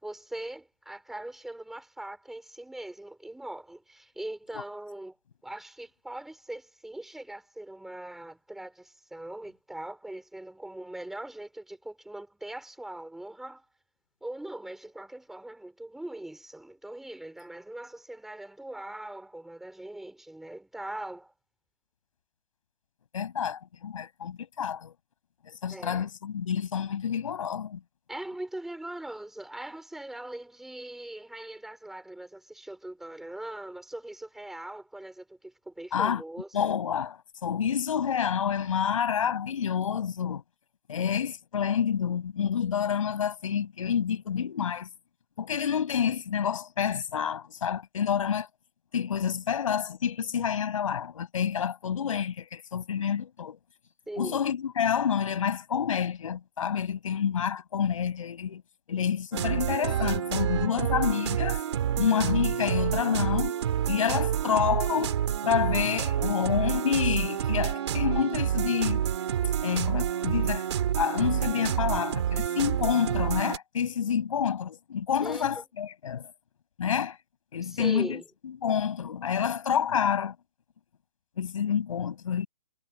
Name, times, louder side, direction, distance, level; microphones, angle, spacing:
voice 1, 0.0-5.2 5.4-13.6 14.2-21.3 25.6-26.1 28.1-36.5 54.1-54.4 75.2-75.6 77.6-78.2, right 1 dB, ahead, 4.2 m, -41 dB
voice 2, 23.1-24.9 25.4-27.8 35.9-36.2 36.5-40.4 40.9-44.9 45.4-48.5 48.9-53.6 54.2-58.6 58.9-61.6 62.0-63.5 63.9-69.0 69.6-70.7 71.0-76.3 76.8-77.2 77.5-80.4 81.4-82.5, left 8 dB, 55° left, 6.7 m, -28 dB
sound 1, 59.3-73.6, right 10 dB, 45° right, 3.3 m, -28 dB
hypercardioid pair, 170°, 20 cm